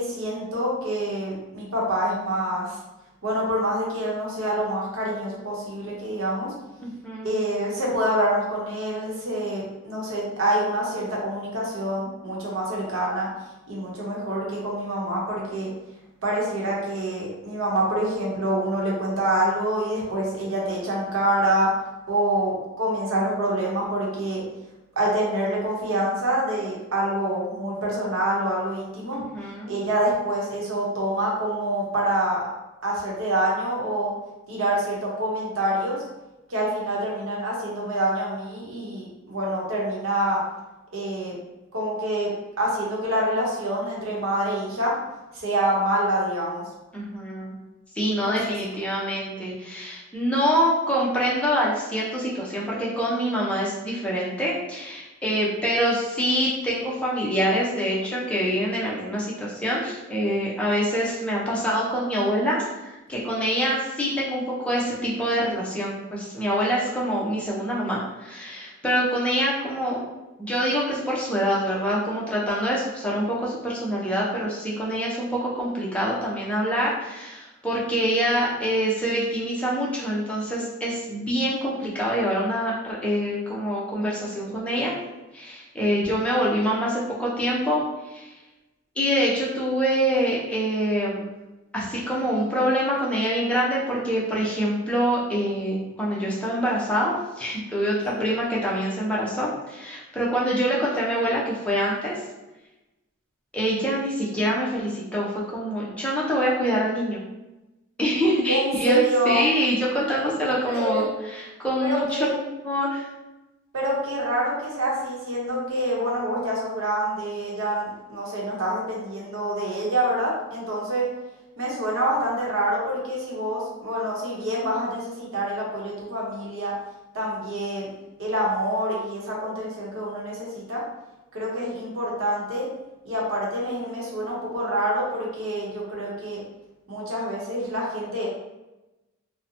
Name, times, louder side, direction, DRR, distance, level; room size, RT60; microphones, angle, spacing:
voice 1, 0.0-2.8 3.2-6.5 7.2-13.3 13.7-15.7 16.2-21.7 22.1-24.4 25.0-29.2 29.7-32.4 32.8-34.1 34.5-36.0 36.5-40.4 40.9-41.3 41.7-42.3 42.6-44.9 45.3-46.6 48.2-48.5 98.2-98.3 108.5-109.4 110.7-111.1 111.8-112.3 113.7-121.1 121.6-126.7 127.1-127.9 128.2-130.8 131.3-132.7 133.0-136.4 136.9-138.3, right 1 dB, 80° right, -3 dB, 0.8 m, -26 dB
voice 2, 6.8-7.3 29.1-29.7 46.9-47.5 47.9-70.0 70.4-84.9 85.3-88.3 89.0-91.3 91.7-102.2 103.5-107.2 108.0-113.1, equal, 5° left, -6 dB, 0.5 m, -25 dB
2.8 x 2.1 x 2.6 m, 1.0 s
head